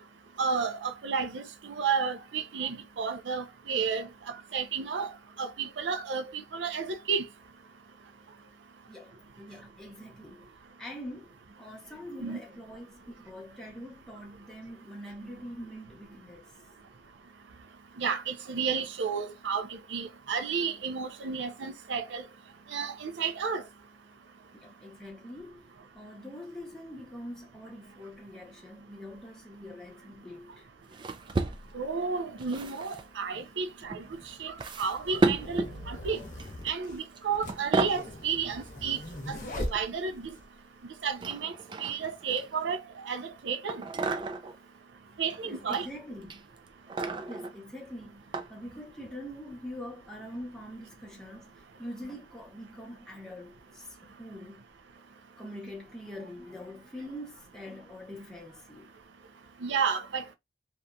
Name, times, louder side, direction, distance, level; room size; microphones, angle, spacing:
voice 1, 0.4-4.1 4.5-5.1 5.4-7.3 12.2-12.4 18.0-22.3 22.7-23.6 31.7-36.2 36.6-39.0 39.3-40.3 41.0-41.5 41.8-43.8 45.2-45.9 59.6-60.3, right 6 dB, 90° right, 0.5 m, -32 dB
voice 2, 8.9-10.5 10.8-16.5 24.6-30.7 33.3-33.5 33.8-34.4 45.4-46.5 47.3-54.7 55.4-58.9, left 1 dB, 5° left, 0.7 m, -44 dB
sound 1, 30.9-32.0 32.4-33.0 33.8-34.0 34.6-35.8 36.4-36.7 37.0-37.2 37.5-38.0 39.3-40.2 41.2-42.7 43.7-44.6 45.3-45.9 46.2-47.5 48.3-48.5 49.0-49.1, right 3 dB, 25° right, 0.3 m, -32 dB
sound 2, 33.0-33.1 34.0-40.4, left 1 dB, 45° left, 0.8 m, -41 dB
2.8 x 2.5 x 2.2 m
head